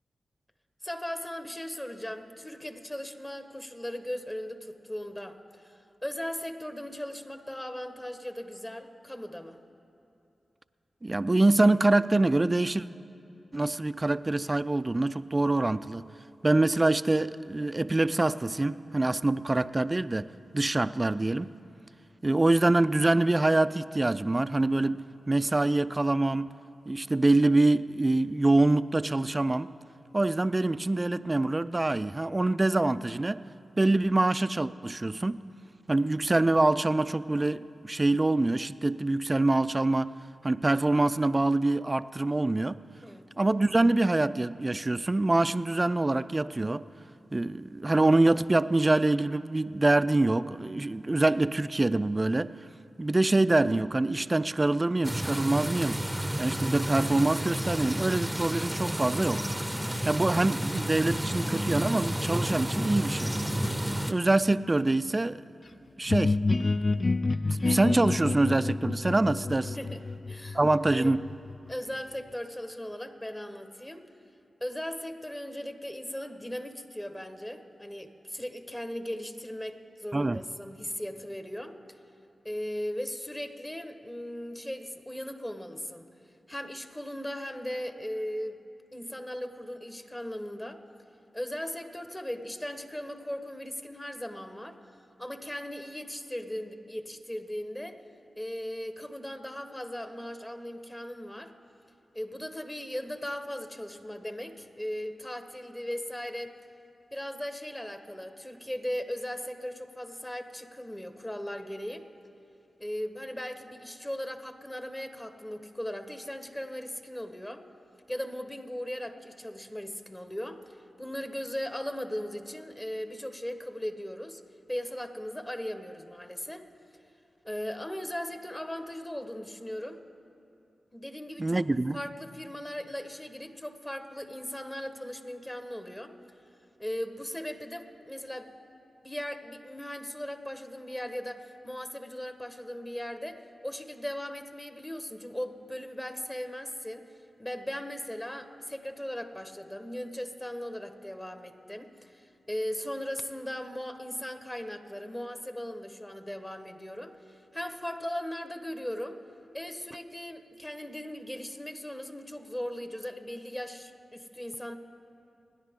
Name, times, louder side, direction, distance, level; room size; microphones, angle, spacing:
voice 1, 0.8-9.6 43.0-43.3 69.7-70.0 70.3-70.6 70.9-71.1 71.7-74.0 74.6-81.7 82.4-86.1 86.5-88.6 88.9-90.8 91.3-94.8 95.2-98.0 98.4-101.5 102.1-106.5 107.1-112.0 112.8-117.6 118.1-124.4 124.7-126.7 127.4-130.0 130.9-131.6 131.9-136.1 136.8-138.5 139.0-147.1 147.4-159.2 159.5-164.7, equal, 20° left, 1.3 m, -38 dB
voice 2, 11.0-12.9 13.5-16.0 16.4-20.3 20.5-21.5 22.2-26.5 26.9-29.7 30.1-33.4 33.8-35.4 35.9-40.1 40.4-42.8 43.4-46.8 47.3-52.5 53.0-56.0 56.4-59.4 60.1-63.3 64.1-65.4 66.0-66.7 67.5-69.8 70.5-71.2 80.1-80.4 131.4-132.0, right 2 dB, 30° right, 0.4 m, -25 dB
sound 1, 55.0-64.1, equal, 5° right, 0.8 m, -31 dB
sound 2, 66.1-71.7, left 3 dB, 50° left, 0.4 m, -29 dB
30.0 x 10.5 x 3.7 m
cardioid pair, 40°, 0 cm